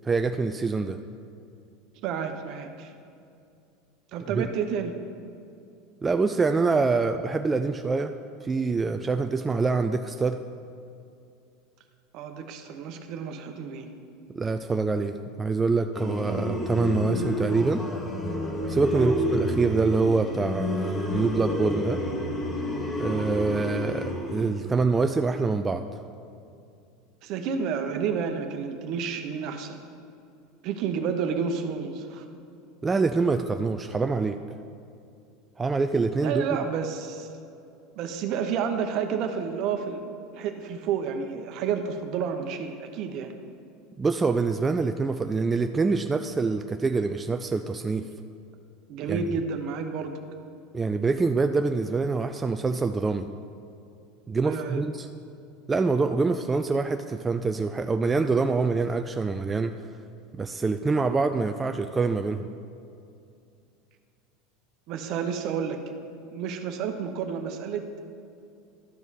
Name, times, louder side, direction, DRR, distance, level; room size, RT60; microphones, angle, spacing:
voice 1, 0.0-1.0 4.3-4.5 6.0-8.1 8.4-10.4 14.4-17.8 18.7-22.0 23.0-25.9 32.8-34.4 35.6-36.4 44.0-48.1 49.1-49.4 50.7-53.3 54.3-55.1 55.7-59.8 60.3-62.5, right 4 dB, 20° right, 7 dB, 0.3 m, -25 dB
voice 2, 2.0-2.9 4.1-4.9 12.1-13.9 18.9-19.2 27.2-29.8 30.6-32.3 36.2-37.3 38.0-40.1 40.3-43.3 48.9-50.2 54.4-54.8 64.9-65.8 66.3-68.0, right 6 dB, 55° right, 6 dB, 0.8 m, -30 dB
sound 1, 15.9-24.5, left 1 dB, 20° left, 1.6 m, -30 dB
12.5 x 5.0 x 4.1 m, 2.5 s
supercardioid pair, 105°, 0 cm